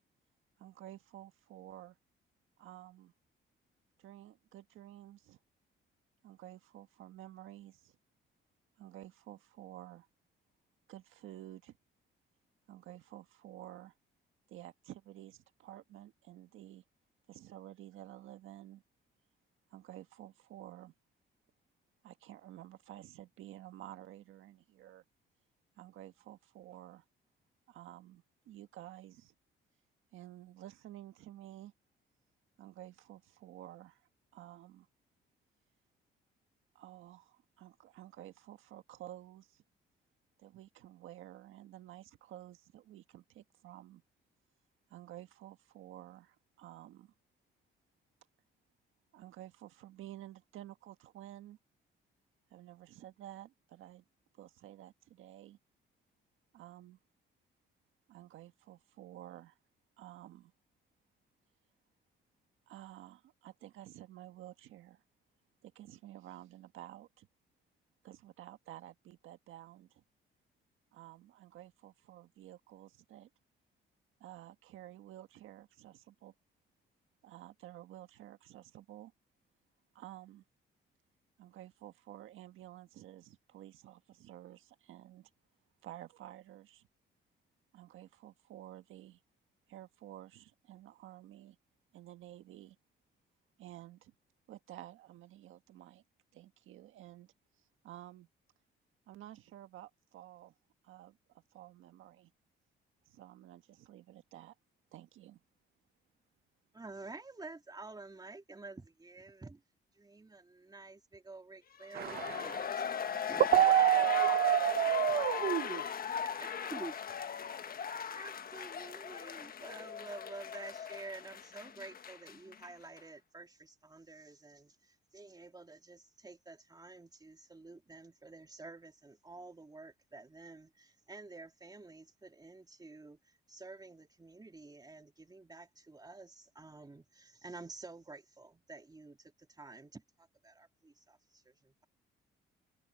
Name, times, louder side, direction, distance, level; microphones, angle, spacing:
voice 1, 0.6-2.0 2.6-3.1 4.0-5.4 6.2-8.0 8.8-10.1 10.9-11.8 12.7-13.9 14.5-16.8 17.3-18.8 19.7-20.9 22.0-25.0 25.8-27.0 27.7-29.3 30.1-31.7 32.6-34.9 36.7-39.6 40.4-44.0 44.9-47.1 49.1-51.6 52.5-54.0 54.3-55.6 56.5-57.0 58.1-59.6 60.0-60.5 62.7-65.0 65.6-67.3 68.0-70.0 70.9-73.3 74.2-76.3 77.2-79.1 79.9-80.4 81.4-85.3 85.8-86.9 87.7-89.2 89.7-91.6 91.9-92.8 93.6-94.1 94.5-96.0 96.3-97.3 97.8-98.3 99.1-100.5 100.8-102.3 103.1-104.5 104.9-105.4, right 13 dB, 85° right, 1.6 m, -52 dB
voice 2, 106.7-109.6 109.9-114.6 116.2-117.0 117.6-141.8, right 3 dB, 20° right, 3.1 m, -50 dB
sound 1, 111.8-122.7 123.0-123.1, left 8 dB, 50° left, 1.3 m, -38 dB
voice 3, 111.9-112.7 113.5-115.8, right 12 dB, 50° right, 0.6 m, -28 dB
cardioid pair, 90°, 20 cm